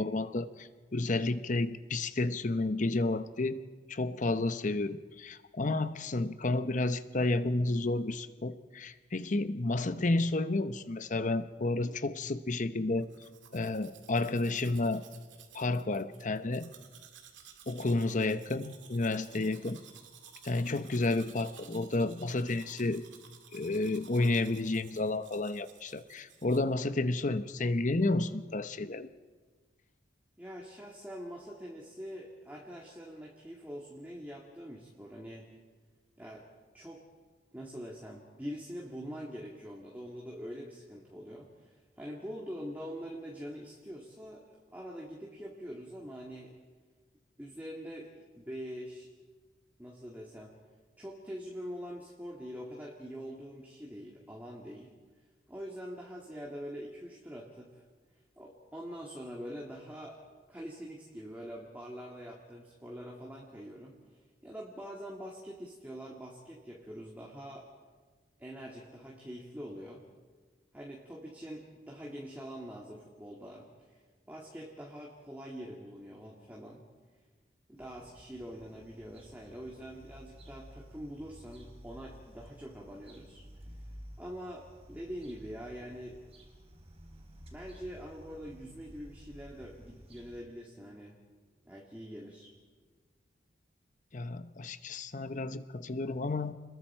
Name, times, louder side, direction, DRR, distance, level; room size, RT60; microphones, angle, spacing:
voice 1, 0.0-3.6 3.9-13.1 13.5-15.0 15.5-16.7 17.7-19.8 20.4-23.0 23.5-29.1 94.1-96.5, left 2 dB, 45° left, 12 dB, 0.8 m, -31 dB
Domestic sounds home sounds, 13.0-26.6, right 8 dB, 85° right, 2.2 m, -55 dB
voice 2, 30.4-35.5 36.2-36.5 36.7-37.0 37.5-46.5 47.4-49.1 49.8-50.5 51.0-54.9 55.5-57.9 58.4-60.2 60.5-67.7 68.4-70.0 70.7-74.0 74.3-76.8 77.7-83.5 84.2-86.2 87.5-91.1 91.6-92.5, equal, 10° right, -3 dB, 2.1 m, -44 dB
sound 1, 77.8-90.4, equal, 35° right, 3.8 m, -53 dB
30.0 x 21.5 x 4.5 m, 1.4 s
head